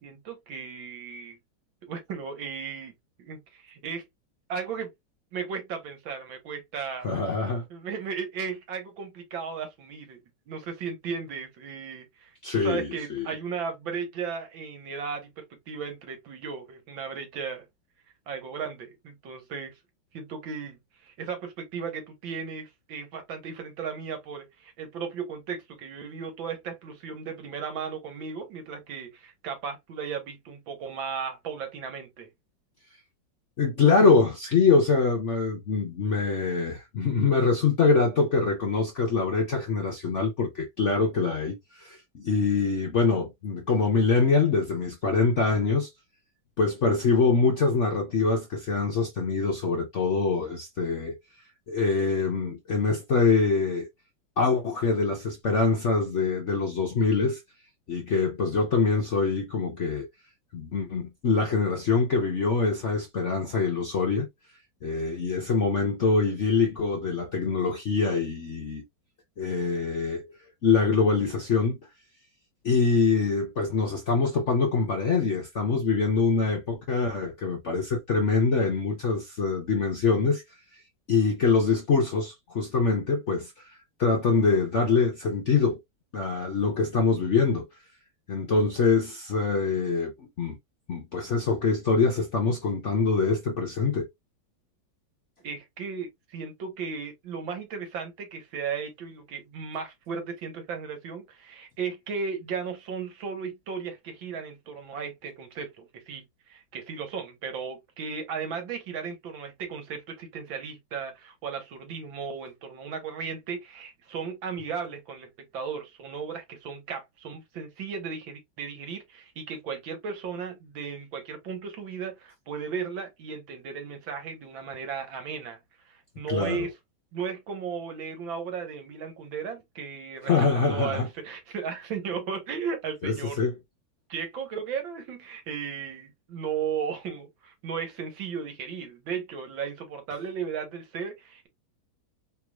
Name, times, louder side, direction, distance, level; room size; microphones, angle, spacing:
voice 1, 0.0-1.4 1.8-2.9 3.2-4.1 4.5-4.9 5.3-7.1 7.7-10.2 10.5-17.6 18.3-19.7 20.1-20.8 21.0-32.3 95.4-106.2 106.5-125.6 125.9-126.7 127.1-133.4 134.1-141.5, right 6 dB, 75° right, 1.9 m, -35 dB
voice 2, 7.0-7.6 12.4-13.3 33.6-45.9 46.6-51.2 51.7-53.9 54.4-57.4 57.9-60.1 60.5-64.2 64.8-68.8 69.4-70.2 70.6-71.8 72.6-80.4 81.1-85.8 86.1-87.6 88.3-90.1 90.4-90.6 90.9-94.1 126.3-126.6 130.2-131.1 133.0-133.5, left 4 dB, 55° left, 0.8 m, -24 dB
4.5 x 3.5 x 2.2 m
omnidirectional pair, 2.2 m